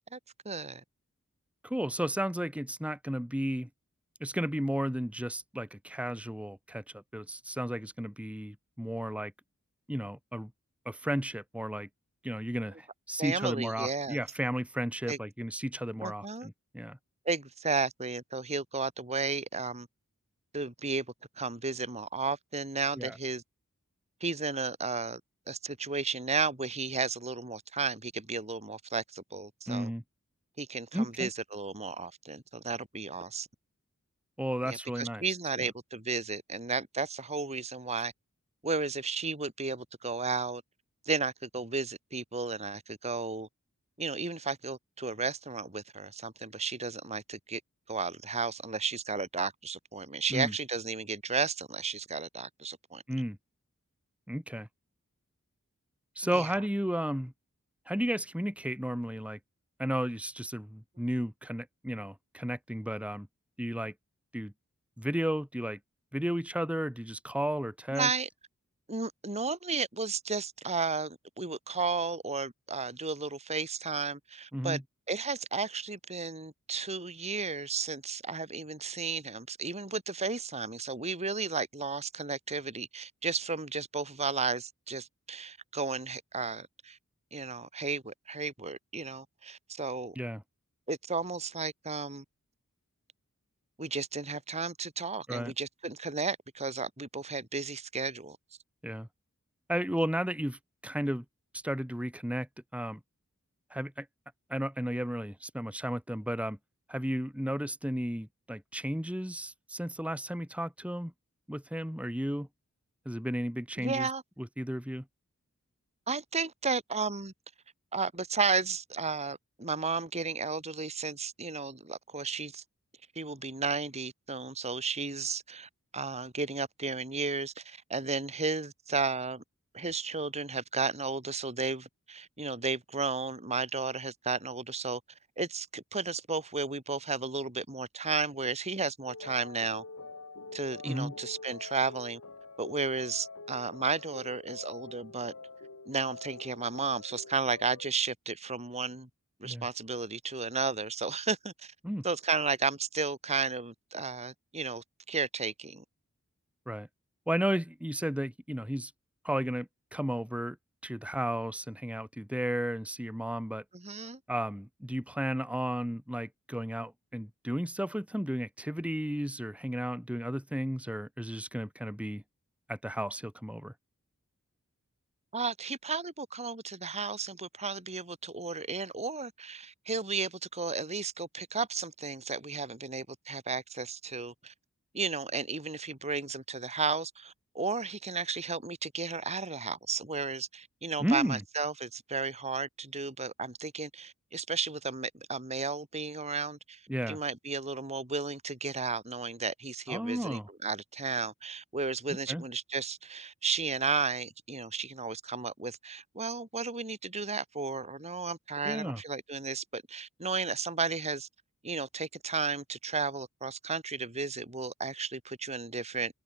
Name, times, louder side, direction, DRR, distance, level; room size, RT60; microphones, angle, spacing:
voice 1, 0.4-0.8 13.2-14.2 15.1-15.2 16.0-16.5 17.2-19.9 20.5-21.0 21.4-23.4 24.2-25.2 25.5-29.9 30.6-33.5 34.6-38.1 38.6-40.6 41.1-43.5 44.0-47.6 47.9-53.0 56.4-56.5 67.9-68.3 68.9-74.8 75.1-87.0 87.3-90.1 90.9-92.2 93.8-98.4 113.8-114.2 116.1-117.3 117.9-122.6 123.1-129.4 129.7-135.0 135.4-139.8 140.5-142.2 142.6-145.3 145.9-149.1 149.4-151.7 152.0-155.8 163.7-164.2 175.3-184.5 184.9-196.8 197.1-211.3 211.6-216.1, right 4 dB, 30° right, 4.7 m, -33 dB
voice 2, 1.6-3.7 4.2-9.3 9.9-10.5 10.9-11.9 12.2-17.0 23.0-23.2 29.7-30.0 30.9-31.3 34.4-35.2 50.3-50.5 53.1-53.4 54.3-54.7 56.1-57.3 57.9-59.4 59.8-63.3 63.6-63.9 64.3-64.5 65.0-65.8 66.1-68.1 74.5-74.8 90.2-90.4 95.3-95.5 98.8-99.1 99.7-101.2 101.5-102.5 102.7-103.0 103.7-104.1 104.5-106.6 106.9-111.1 111.5-112.5 113.0-114.1 114.4-115.0 140.8-141.1 149.4-149.6 151.8-152.0 156.7-156.9 157.3-158.9 159.2-160.6 160.8-163.6 164.3-172.2 172.7-173.7 191.0-191.4 196.9-197.2 199.9-200.5 202.3-202.4 208.6-209.0, equal, 5° right, 2.8 m, -33 dB
sound 1, 139.1-147.9, left 3 dB, 70° left, 2.6 m, -45 dB
open air
head